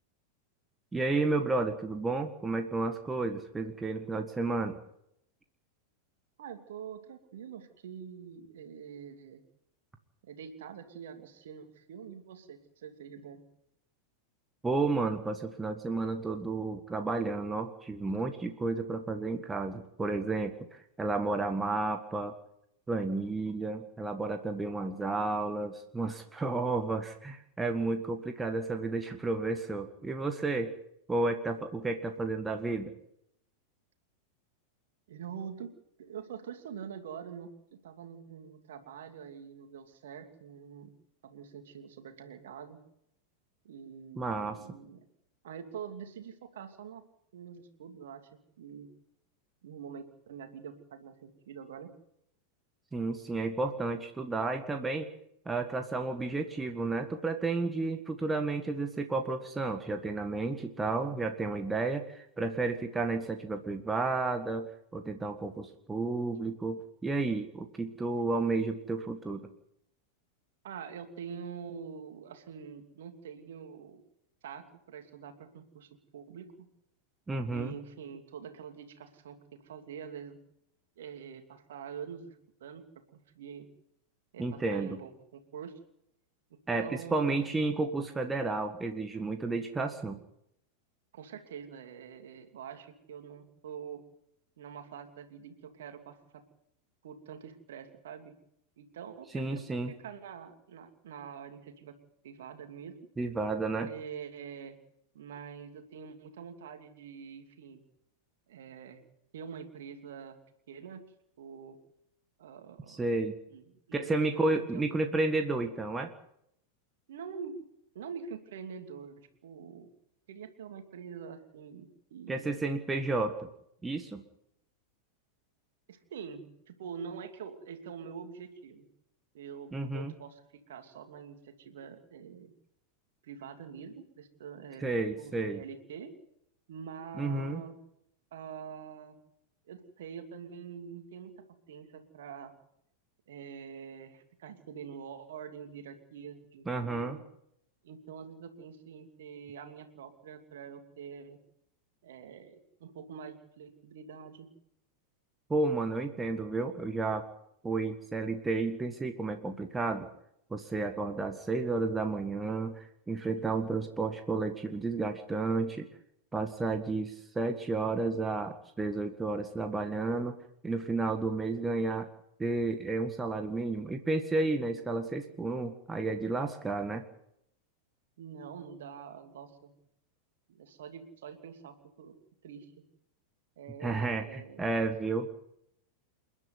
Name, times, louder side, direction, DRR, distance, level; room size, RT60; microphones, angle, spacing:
voice 1, 0.9-4.8 14.6-22.3 22.9-30.7 31.1-32.9 44.2-44.6 52.9-55.1 55.5-69.4 77.3-77.7 84.4-85.0 86.7-90.2 99.3-99.9 103.2-103.9 112.9-113.4 113.9-116.1 122.3-123.5 123.8-124.2 129.7-130.1 134.8-135.6 137.1-137.6 146.7-147.2 155.5-157.3 157.6-160.1 160.5-165.9 166.3-170.4 170.6-172.1 172.4-177.0 183.8-185.3, right 3 dB, 10° right, 5 dB, 1.7 m, -32 dB
voice 2, 6.4-9.4 10.2-13.4 35.1-35.7 36.0-40.9 41.2-42.8 43.6-45.0 45.4-47.0 47.3-48.2 48.6-48.9 49.6-51.9 70.6-74.0 74.4-76.7 77.5-80.4 81.0-82.9 83.1-83.7 84.3-85.7 86.5-87.4 91.1-94.0 94.6-96.4 97.0-98.3 98.8-102.0 102.2-103.0 103.8-104.8 105.1-107.8 108.5-109.0 109.3-110.4 110.7-111.0 111.4-111.8 112.4-113.0 113.5-114.9 117.1-117.6 117.9-119.9 120.3-122.7 125.9-128.9 129.3-132.5 133.2-136.1 136.7-137.7 138.3-139.2 139.7-141.3 141.7-142.5 143.3-147.2 147.8-151.4 152.0-154.5 178.2-179.7 180.5-182.2 182.4-182.7 183.6-184.7, right 7 dB, 60° right, 6 dB, 2.9 m, -45 dB
29.0 x 11.0 x 9.5 m, 0.77 s
figure-of-eight pair, 90°, 0 cm